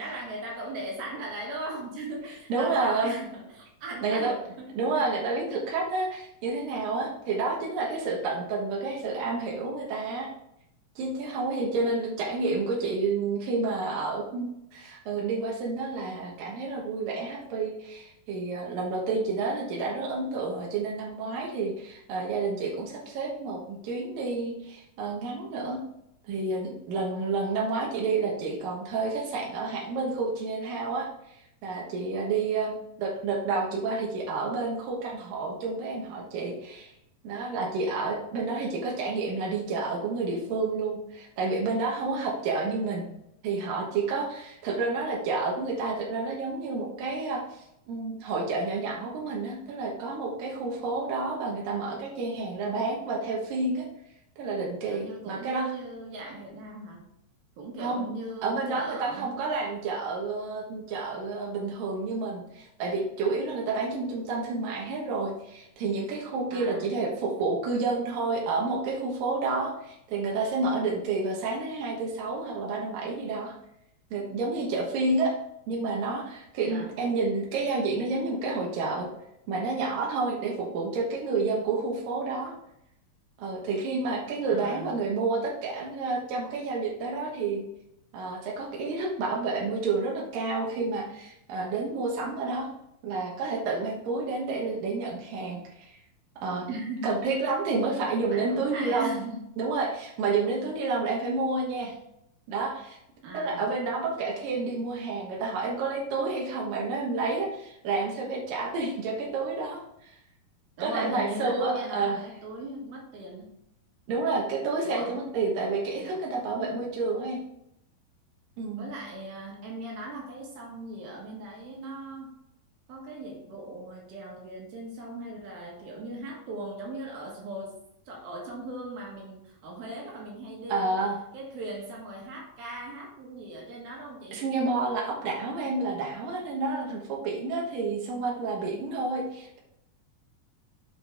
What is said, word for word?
Chắc là người ta cũng để sẵn ở đấy đúng không? Chứ đúng rồi. Để người ta, đúng rồi, người ta biết thực khách á, như thế nào á, thì đó chính là cái sự tận tình và cái sự am hiểu người ta chứ, chứ không có gì. Cho nên trải nghiệm của chị khi mà ở ừ, đi qua sinh đó là cảm thấy rất là vui vẻ, happy. Thì uh, lần đầu tiên chị đến là chị đã rất ấn tượng rồi, cho nên năm ngoái thì uh, gia đình chị cũng sắp xếp một chuyến đi uh, ngắn nữa. Thì uh, lần lần năm ngoái chị đi là chị còn thuê khách sạn ở hãng bên khu Chinatown á, là chị uh, đi uh, đợt, đợt đầu chị qua thì chị ở bên khu căn hộ chung với em họ chị. Đó là chị ở bên đó thì chị có trải nghiệm là đi chợ của người địa phương luôn, tại vì bên đó không có họp chợ như mình, thì họ chỉ có, thực ra nó là chợ của người ta, thực ra nó giống như một cái uh, hội chợ nhỏ nhỏ của mình á, tức là có một cái khu phố đó và người ta mở các gian hàng ra bán và theo phiên á, tức là định kỳ. Mà cái đó dạng Việt Nam hả? Cũng kiểu không, như ở bên đó người ta không có làm chợ chợ bình thường như mình, tại vì chủ yếu là người ta bán trong trung tâm thương mại hết rồi, thì những cái khu kia là chỉ để phục vụ cư dân thôi. Ở một cái khu phố đó thì người ta sẽ mở định kỳ vào sáng thứ hai, thứ sáu hoặc là ba tháng bảy gì đó, giống như chợ phiên á, nhưng mà nó kiểu à. em nhìn cái giao diện nó giống như một cái hội chợ mà nó nhỏ thôi, để phục vụ cho cái người dân của khu phố đó. Ờ, thì khi mà cái người bán và người mua tất cả uh, trong cái giao dịch đó, đó thì uh, sẽ có cái ý thức bảo vệ môi trường rất là cao khi mà uh, đến mua sắm ở đó, là có thể tự mang túi đến để để nhận hàng. Uh, cần thiết lắm thì mới phải dùng đến túi ni lông. Đúng rồi, mà dùng đến túi ni lông là em phải mua nha. Đó, tức là ở bên đó bất kể khi em đi mua hàng, người ta hỏi em có lấy túi hay không, mà em nói em lấy là em sẽ phải trả tiền cho cái túi đó. Có thể là xưa à, túi mất tiền. Đúng là cái túi xe sẽ mất tiền, tại vì cái ý thức người ta bảo vệ môi trường của em. Ừ. Với lại em nghe nói là cái sông gì ở bên đấy nó có cái dịch vụ chèo thuyền trên sông, hay là kiểu như hát tuồng giống như ở hồ ở sông Hương mà mình ở Huế mà mình hay đi à. Cái thuyền xong rồi hát ca hát gì ở trên đó không chị? Singapore là ốc đảo, em là đảo á, nên đó là thành phố biển á, thì xung quanh là biển thôi.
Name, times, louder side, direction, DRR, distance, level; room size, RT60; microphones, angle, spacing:
voice 1, 0.0-4.7 5.0-5.1 37.6-37.7 54.8-57.0 57.6-59.3 66.5-66.9 76.7-76.9 84.5-84.9 96.7-97.1 98.3-99.5 103.2-103.7 110.8-113.5 114.8-115.2 116.0-116.2 118.8-122.3 122.9-131.1 131.3-134.5, right 2 dB, 90° right, -1 dB, 3.6 m, -38 dB
voice 2, 2.5-3.2 4.0-4.3 4.8-10.3 11.0-25.8 26.3-36.9 37.2-43.1 43.4-53.9 54.4-55.7 57.8-58.1 58.4-73.5 74.1-75.3 75.7-79.1 79.5-82.5 83.4-87.6 88.1-92.7 93.0-96.0 96.4-96.8 97.0-99.1 99.6-101.9 102.5-103.0 103.3-110.1 110.8-112.2 114.1-117.4 118.6-118.9 130.7-131.2 134.3-139.6, right 3 dB, 75° right, -2 dB, 3.0 m, -30 dB
7.4 x 5.8 x 3.7 m, 0.79 s
omnidirectional pair, 4.2 m